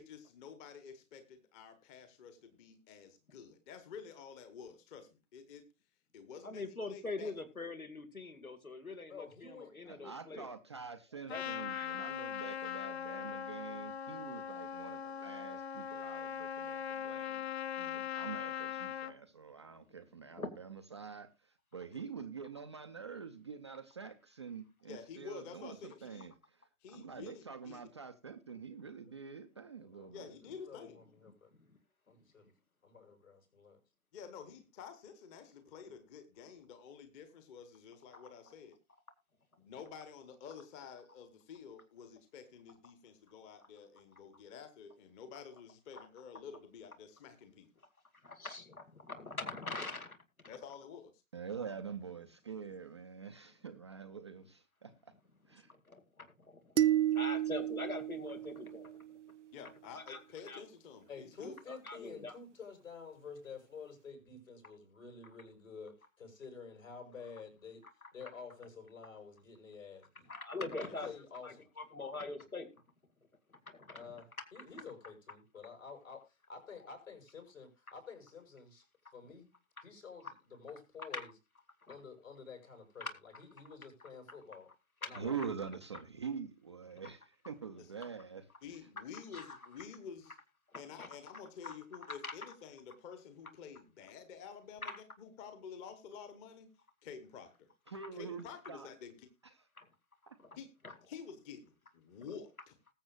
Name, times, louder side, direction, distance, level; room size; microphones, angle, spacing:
voice 1, 0.0-5.6 6.1-7.3 24.9-26.3 26.8-27.8 30.1-31.0 34.1-38.8 39.6-47.7 50.5-51.1 59.5-61.6 87.8-87.9 88.6-90.3 90.7-96.7 97.0-97.7 98.1-99.3 100.5-100.7 101.1-102.8, left 6 dB, 15° left, 1.0 m, -50 dB
voice 2, 6.4-10.5 11.3-12.0 19.9-20.5 31.6-31.8 38.1-38.3 45.9-46.1 48.2-50.2 55.7-59.0 59.9-60.2 60.5-60.6 61.7-62.3 68.2-68.3 70.3-71.1 71.4-72.7 73.5-74.1 80.2-80.3 81.1-81.3 81.8-82.0 83.0-83.1 84.0-84.1 85.0-85.1 89.3-89.6 90.7-91.1 91.6-91.7 92.1-92.3 94.8-94.9 99.8-99.9 100.4-100.6 100.8-100.9, left 3 dB, 85° left, 2.2 m, -43 dB
voice 3, 9.1-9.7 28.5-28.6 29.8-30.1 30.6-31.5 32.1-32.5 32.8-33.8 61.1-67.8 68.1-70.3 70.8-71.7 73.9-78.8 79.1-79.5 79.8-81.3 81.9-84.7 85.0-85.4, left 5 dB, 65° left, 6.0 m, -50 dB
voice 4, 9.9-17.5 17.8-26.3 26.9-30.3 51.3-55.1 55.5-55.7 85.2-88.4 97.9-98.9 100.3-100.4, right 6 dB, 20° right, 0.4 m, -45 dB
Trumpet, 11.3-19.1, left 9 dB, 50° left, 1.1 m, -40 dB
sound 1, 56.8-59.2, right 12 dB, 60° right, 0.7 m, -32 dB
20.0 x 7.7 x 2.4 m
figure-of-eight pair, 125°, 42 cm